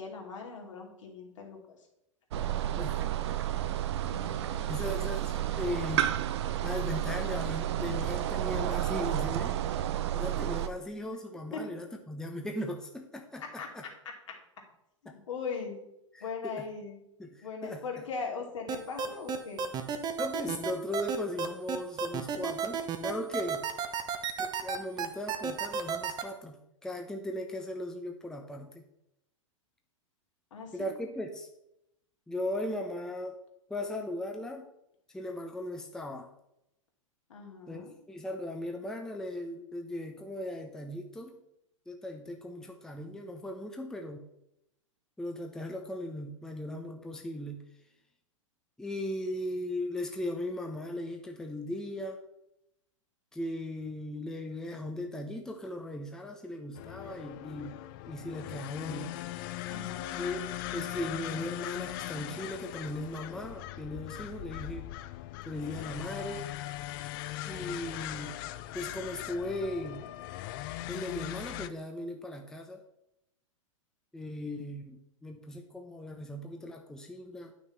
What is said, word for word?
Y a la madre me fueron quinientas lucas. Esa es la desventaja de no tener más hijos, ¿sí? No tener más hijos, su mamá le respondía menos. Uy, buena ahí. Bueno, porque a usted le pasa o qué? No, pues nosotros después íbamos, somos cuatro. Claro que al momento de apuntarnos somos cuatro. Cada quien tiene que hacer lo suyo por aparte. Ah, sí. Mira que pues, yo y mamá fui a saludarla, sin embargo no estaba. Ajá. Entonces, y saludé a mi hermana, le, le llevé como de detallitos, detallitos con mucho cariño, no fue mucho, pero, pero traté de hacerlo con el mayor amor posible. Y le escribí a mi mamá, le dije que feliz día, que le dejaba un detallito, que lo revisara si le gustaba y, y, y si le quedaba bien. Y escribí a mi hermana que está en Chile, que también es mamá, tiene dos hijos, le dije feliz día a la madre. Y pues como estuve donde mi hermana, pues ya vine para casa, eh, me puse como a organizar un poquito la cocina,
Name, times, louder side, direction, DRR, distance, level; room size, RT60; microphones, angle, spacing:
voice 1, 0.0-1.8 4.0-4.7 11.5-11.6 13.6-13.7 15.0-15.8 16.2-17.0 17.4-19.7 30.5-30.9 37.3-37.9 59.7-60.3, left 5 dB, 65° left, 0 dB, 2.7 m, -40 dB
sound 1, 2.3-10.7, right 12 dB, 55° right, 0.7 m, -31 dB
voice 2, 2.8-3.1 4.7-6.2 6.6-9.6 10.1-13.8 15.1-15.2 16.1-16.6 17.2-18.0 20.2-23.7 24.4-28.8 30.7-31.5 32.3-33.4 33.7-34.7 35.1-36.3 37.7-41.4 41.9-44.2 45.2-47.6 48.8-52.2 53.3-57.8 58.1-59.1 60.2-64.9 65.4-66.4 67.4-68.4 68.7-70.1 70.9-72.8 74.1-77.5, left 1 dB, 5° left, 3 dB, 0.9 m, -38 dB
sound 2, 18.7-26.2, right 7 dB, 25° right, 1.0 m, -32 dB
sound 3, 56.8-71.7, left 14 dB, 40° left, 0.5 m, -40 dB
10.5 x 6.1 x 4.2 m, 0.81 s
figure-of-eight pair, 105°, 17 cm